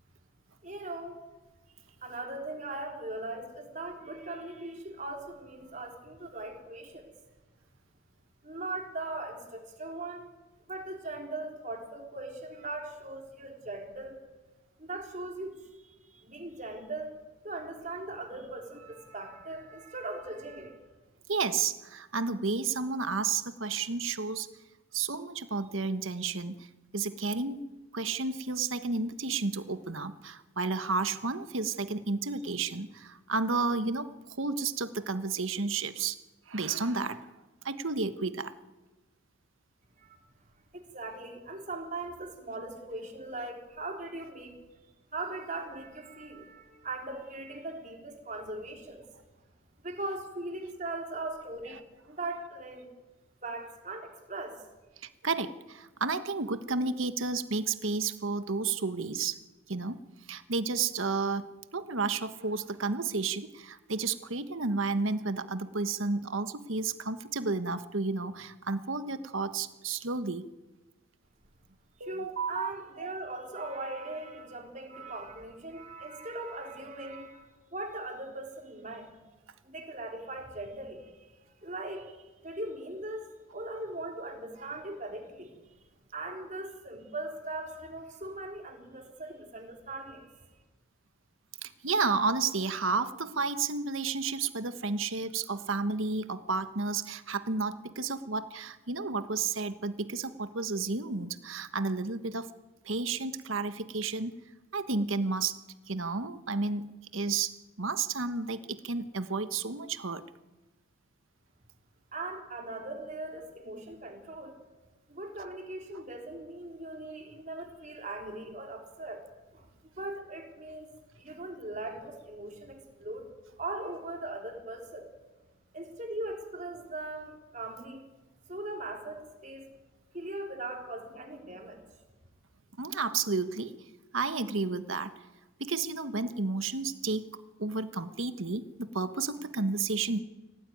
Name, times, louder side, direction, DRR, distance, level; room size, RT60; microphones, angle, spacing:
voice 1, 0.6-1.3 2.0-7.1 8.4-10.3 10.7-14.2 14.8-17.2 17.4-20.8 40.0-40.2 40.7-44.6 45.1-49.1 49.8-53.0 53.4-54.7 72.0-79.2 79.6-81.3 81.6-85.5 86.1-90.3 112.1-114.6 115.1-119.7 120.0-123.3 123.6-125.1 125.7-128.0 128.5-129.7 130.1-131.8, right 2 dB, 35° right, 2 dB, 3.7 m, -40 dB
voice 2, 21.3-24.5 24.9-26.7 26.9-27.6 27.9-36.2 36.5-37.3 37.6-38.5 55.2-59.4 59.7-60.0 60.3-70.5 72.0-72.7 73.0-73.2 91.6-102.5 102.8-104.4 104.7-105.6 105.9-110.2 132.8-133.8 134.1-135.1 135.6-140.2, right 4 dB, 75° right, 11 dB, 1.3 m, -32 dB
23.5 x 17.5 x 9.4 m, 1.2 s
head